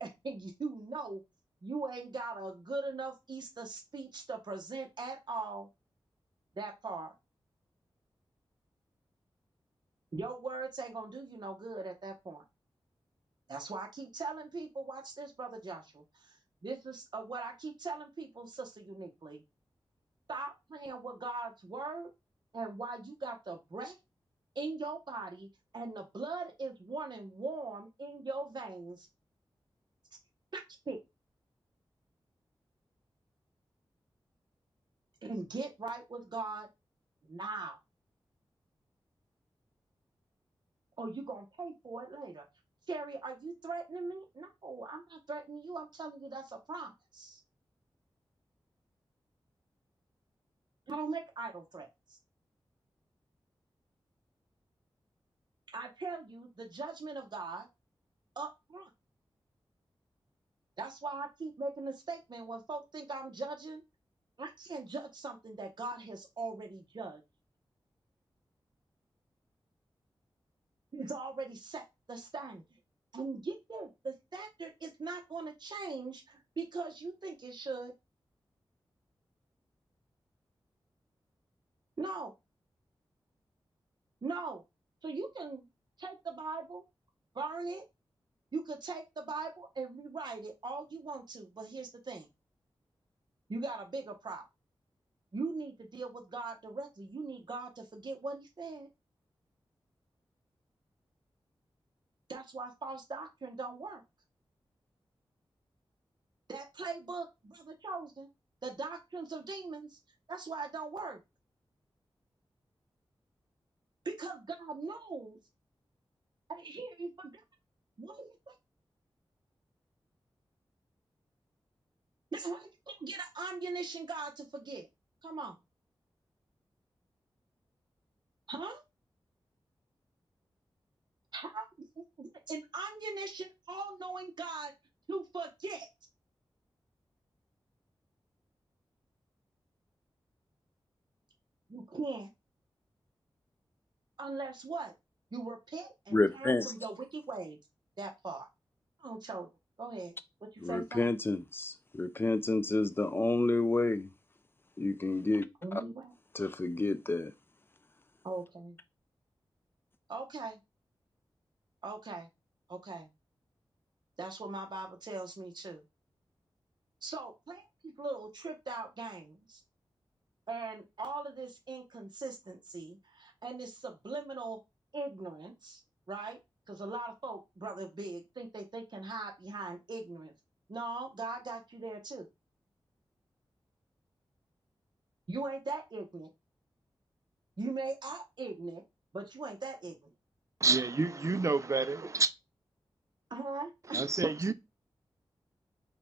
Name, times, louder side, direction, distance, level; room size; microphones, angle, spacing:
voice 1, 0.0-1.2 1.6-5.7 6.6-7.1 10.1-12.4 13.5-19.4 20.3-22.1 22.5-24.0 24.5-25.5 25.7-29.1 30.5-30.6 30.9-31.0 35.2-36.7 37.3-37.8 41.0-42.5 42.9-47.4 50.9-52.2 55.7-57.7 58.4-58.9 60.8-63.8 64.4-67.2 70.9-72.6 73.1-77.9 82.0-82.3 84.2-84.6 85.0-85.6 86.0-86.8 87.3-87.8 88.5-92.3 93.5-94.4 95.3-98.9 102.3-104.0 106.5-108.3 108.6-110.0 110.3-111.2 114.0-115.4 116.5-117.4 118.0-118.5 122.3-124.9 125.2-125.6 128.5-128.8 131.3-131.7 132.2-134.7 135.1-135.9 141.7-142.3 144.2-144.9 145.3-147.6 148.0-148.5 149.0-149.5 149.8-150.1 150.5-151.1 155.6-156.1 158.2-158.8 160.1-160.6 161.8-162.3 162.7-163.1 164.2-165.8 167.0-169.6 170.5-174.6 174.9-175.8 176.1-176.4 176.7-180.3 180.7-182.3 185.3-186.3 187.6-188.8 189.1-190.1 193.3-194.0, right 3 dB, 50° right, 0.9 m, -40 dB
voice 2, 146.1-146.7 150.6-154.1 154.8-155.4 155.7-155.8 156.3-157.3, left 2 dB, 25° left, 0.5 m, -30 dB
voice 3, 190.6-192.3 193.9-194.5, right 3 dB, 35° right, 0.4 m, -28 dB
5.2 x 2.3 x 4.3 m
wide cardioid pair, 80°, 9 cm